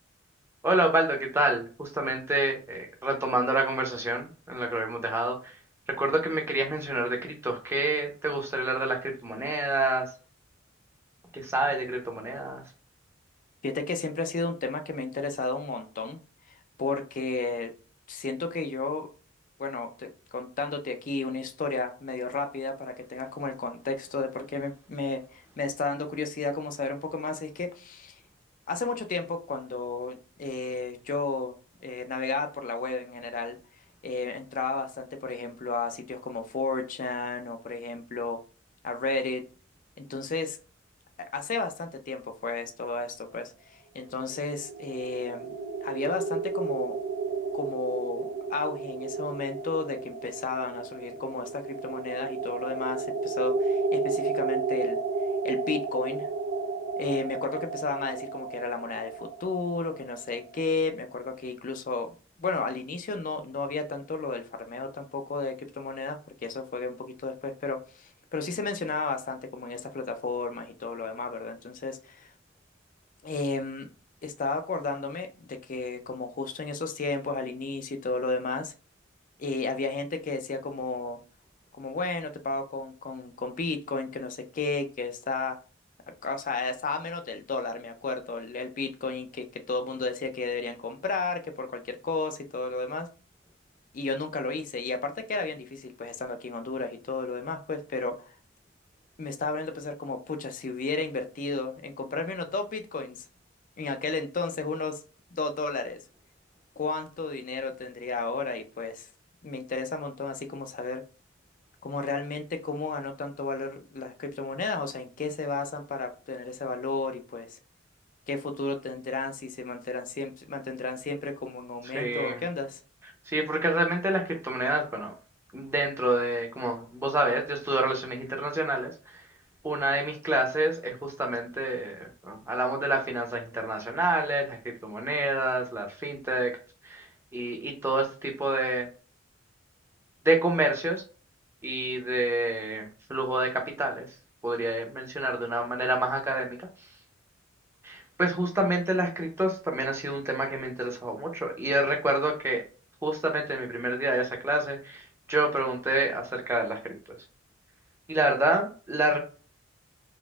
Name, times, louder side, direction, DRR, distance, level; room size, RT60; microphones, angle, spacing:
voice 1, 0.6-5.4 5.9-10.1 11.3-12.6 121.9-122.4 123.3-125.1 125.5-129.2 129.6-134.6 134.8-136.6 136.8-137.1 137.3-138.9 140.2-141.0 141.6-144.1 144.4-146.7 147.8-152.6 153.0-157.2 158.1-159.2, right 1 dB, 15° right, 2 dB, 0.6 m, -28 dB
voice 2, 13.6-16.2 16.8-17.7 18.1-19.1 19.6-28.1 28.7-31.5 31.8-33.6 34.0-38.4 38.8-39.4 40.0-40.6 41.3-43.5 43.9-45.5 45.8-47.0 47.5-55.0 55.4-56.3 57.0-62.1 62.4-72.3 73.2-73.9 74.2-78.7 79.4-81.2 81.8-85.6 86.2-93.1 93.9-98.3 99.2-103.2 103.8-105.0 105.3-106.0 106.8-109.1 109.4-111.0 111.8-117.6 118.3-122.8, left 3 dB, 45° left, 8 dB, 0.5 m, -33 dB
sound 1, 44.1-60.9, right 4 dB, 65° right, 0.6 m, -33 dB
3.9 x 2.5 x 2.3 m, 0.36 s
head